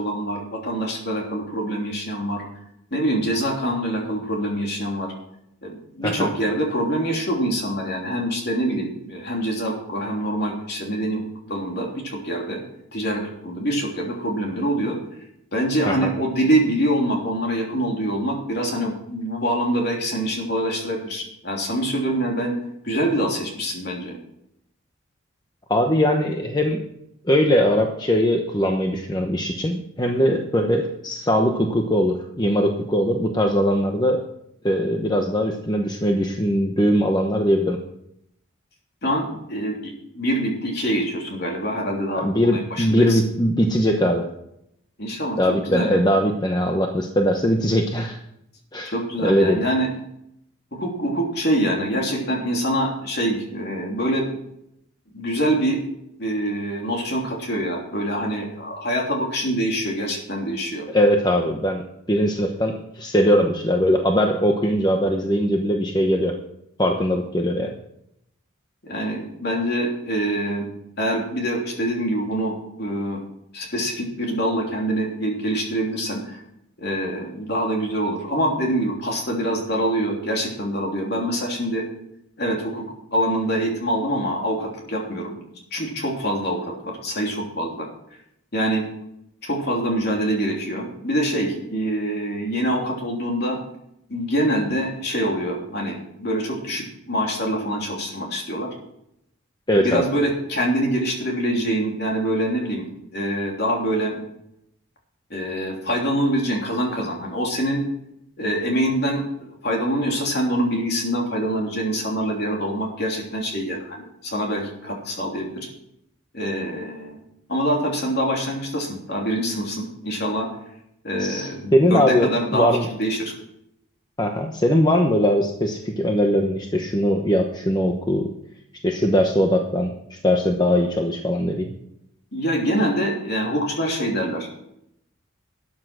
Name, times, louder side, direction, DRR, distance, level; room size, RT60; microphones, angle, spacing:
voice 1, 0.0-2.5 2.9-5.1 5.6-11.2 11.5-12.6 12.9-15.0 15.5-22.5 22.8-24.1 39.0-43.2 45.0-45.4 45.6-46.0 48.8-49.9 50.7-54.3 55.1-55.8 56.2-60.9 68.8-70.7 71.0-73.2 73.5-76.4 76.8-81.8 82.4-82.8 83.1-85.4 85.7-87.9 88.5-88.9 89.4-93.6 94.1-98.7 99.8-102.8 103.1-104.2 105.3-107.8 108.4-115.7 116.3-117.2 117.5-120.5 121.0-122.7 123.0-123.3 132.3-134.5, right 1 dB, 50° left, 0 dB, 3.1 m, -25 dB
voice 2, 25.7-26.8 27.2-34.2 34.6-37.8 42.2-44.3 45.4-48.2 48.7-48.9 49.2-49.6 60.9-61.8 62.1-66.3 66.8-67.7 99.7-100.1 121.2-122.9 124.2-128.3 128.8-131.7, equal, 20° left, 3 dB, 0.9 m, -20 dB
12.5 x 8.7 x 6.1 m, 0.78 s
head